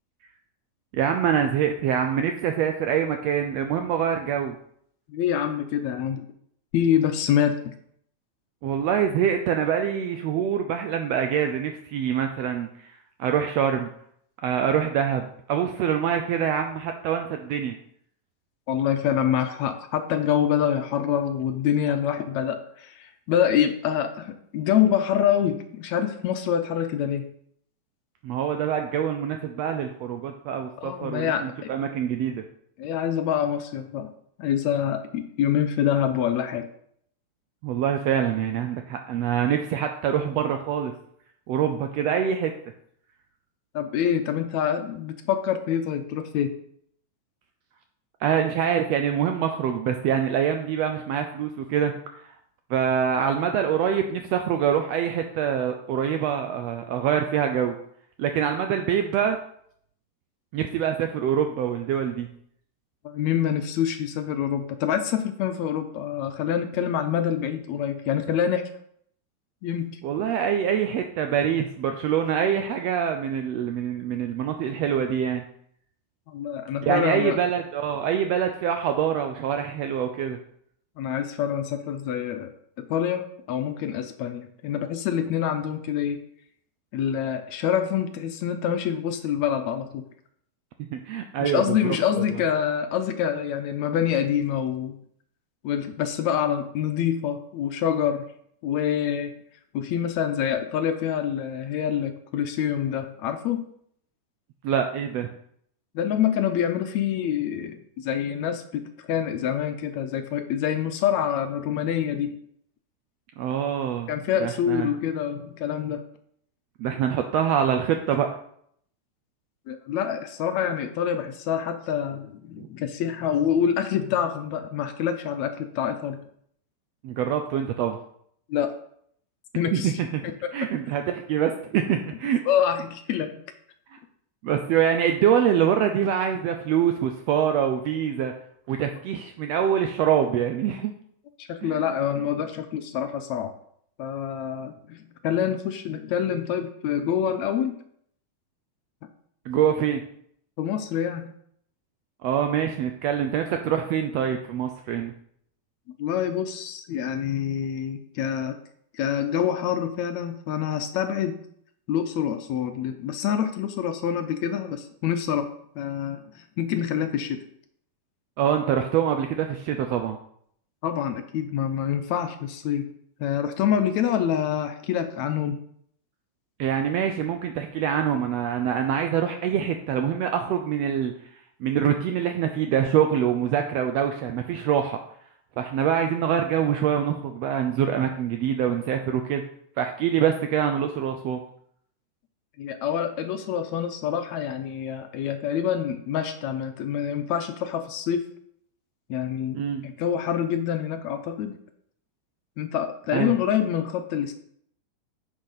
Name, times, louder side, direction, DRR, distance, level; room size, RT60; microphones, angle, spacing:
voice 1, 0.9-4.5 8.6-12.7 13.2-13.9 14.4-17.8 28.2-32.4 37.6-40.9 41.5-42.5 48.2-51.9 52.7-57.8 58.2-59.4 60.5-62.3 70.0-75.4 76.8-80.4 90.8-92.0 104.6-105.3 113.4-114.1 114.4-114.9 116.8-118.3 122.6-122.7 127.0-128.0 129.7-130.2 130.5-132.4 134.4-138.3 138.7-140.9 141.6-141.8 149.4-150.0 152.2-155.1 168.4-170.2 176.6-181.1 181.6-185.0 185.6-189.4 189.8-191.4 199.5-199.8 203.1-203.3, right 9 dB, 80° right, 6 dB, 1.5 m, -25 dB
voice 2, 5.1-6.3 6.7-7.6 18.7-27.3 30.8-31.7 32.8-34.1 34.4-36.7 43.8-46.6 63.0-68.6 69.6-70.0 76.3-77.4 81.0-82.5 82.8-86.2 86.9-90.1 91.4-95.0 95.6-98.3 98.6-99.3 99.7-103.7 106.0-112.4 114.1-116.0 119.7-126.2 128.5-128.7 129.6-130.5 132.5-133.3 141.4-143.5 144.0-147.8 150.6-151.3 156.0-158.6 158.9-161.4 161.9-165.5 165.8-167.4 170.8-172.9 173.2-175.6 192.6-198.2 199.1-201.6 202.6-204.3, left 9 dB, 75° left, 8 dB, 1.9 m, -26 dB
9.7 x 6.4 x 4.0 m, 0.67 s
omnidirectional pair, 3.5 m